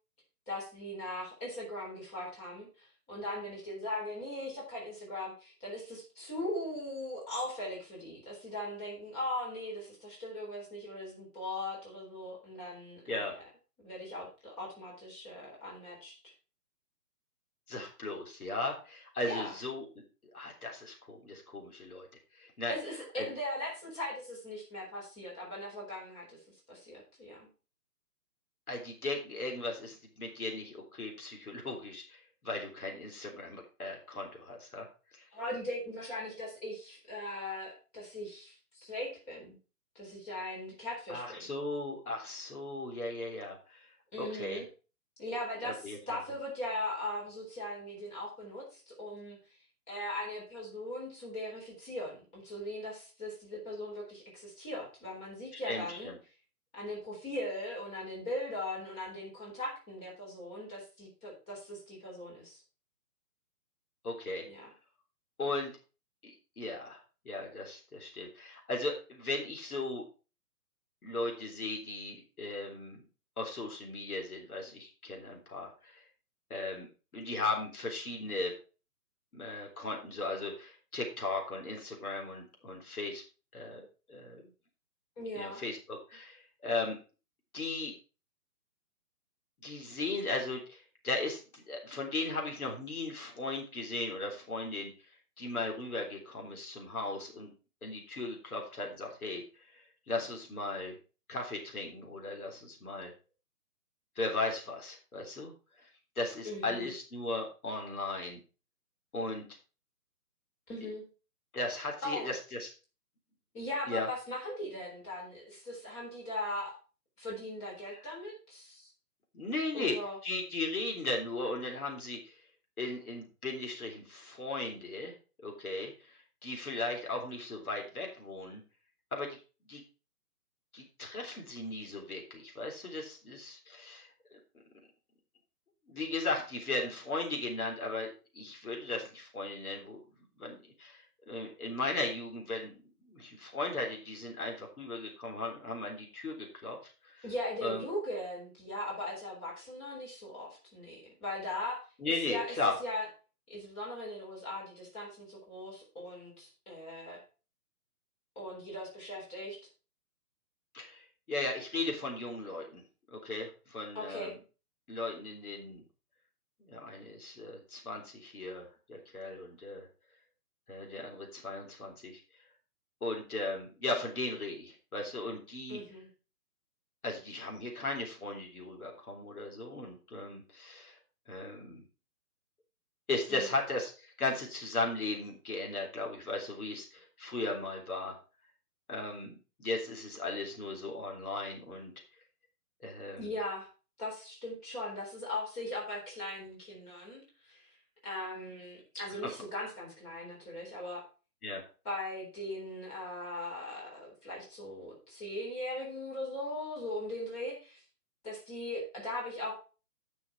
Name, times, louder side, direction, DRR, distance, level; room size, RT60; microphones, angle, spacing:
voice 1, 0.5-13.3 13.8-16.2 19.2-19.5 22.7-26.4 26.7-27.5 35.3-39.6 40.0-41.4 44.1-44.7 45.2-49.4 49.9-56.1 56.7-62.6 64.5-64.7 85.2-85.6 106.4-106.9 110.7-111.0 112.0-112.3 113.5-116.8 117.2-118.9 119.7-120.2 147.2-152.5 152.8-153.1 153.5-157.2 158.4-159.6 163.9-164.3 175.7-176.1 183.3-183.5 193.2-193.7 194.0-197.7 198.0-201.0 201.8-207.8 208.2-209.5, left 1 dB, 15° left, -3 dB, 3.8 m, -39 dB
voice 2, 17.7-19.8 20.3-22.1 22.4-22.8 23.2-23.3 28.7-34.9 35.1-35.3 41.1-43.9 44.2-44.6 45.6-46.0 55.5-56.1 64.0-64.5 65.4-65.7 66.2-67.0 67.3-70.0 71.0-73.0 73.4-76.0 76.5-76.9 77.1-78.5 79.3-83.2 83.5-84.5 85.4-87.0 87.5-87.9 89.6-94.9 95.4-97.5 97.8-99.4 99.7-101.0 101.3-103.1 104.2-105.5 105.8-105.9 106.2-108.4 109.1-109.5 111.5-112.7 113.9-114.1 117.9-118.0 119.3-120.0 120.2-122.3 122.8-125.1 125.4-128.6 129.1-129.4 129.7-129.8 130.7-134.4 135.9-140.0 140.4-147.3 147.6-147.9 152.0-152.8 160.7-162.8 163.1-164.4 164.9-165.8 166.7-169.9 170.7-172.2 173.0-175.8 177.0-181.0 181.3-181.8 183.1-188.2 188.9-191.9 192.8-193.3 199.2-199.3 201.4-201.6, left 2 dB, 70° left, 2 dB, 3.6 m, -37 dB
10.5 x 6.2 x 4.6 m, 0.34 s
figure-of-eight pair, 145°, 46 cm